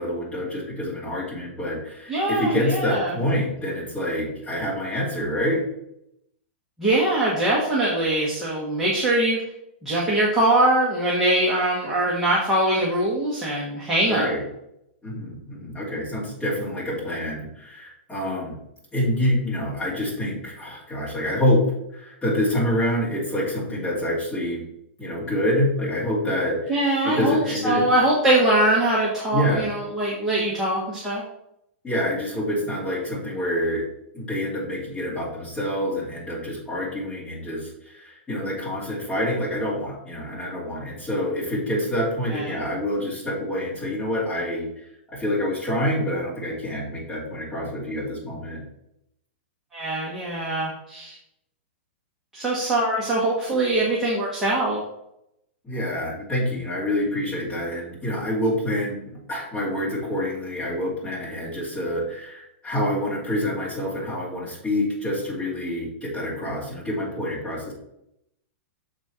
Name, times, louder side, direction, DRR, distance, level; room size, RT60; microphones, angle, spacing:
voice 1, 0.0-5.7 14.1-14.4 15.0-18.5 18.9-21.6 21.9-24.6 25.0-26.8 27.0-27.9 29.3-29.7 31.8-33.8 34.1-48.6 55.6-67.7, left 1 dB, 10° left, -8 dB, 2.9 m, -27 dB
voice 2, 2.1-3.1 6.8-9.4 9.8-14.3 26.7-31.2 42.3-42.6 49.7-51.1 52.3-54.8, right 1 dB, 5° right, -7 dB, 1.1 m, -22 dB
6.8 x 4.1 x 4.8 m, 0.79 s
supercardioid pair, 170°, 7 cm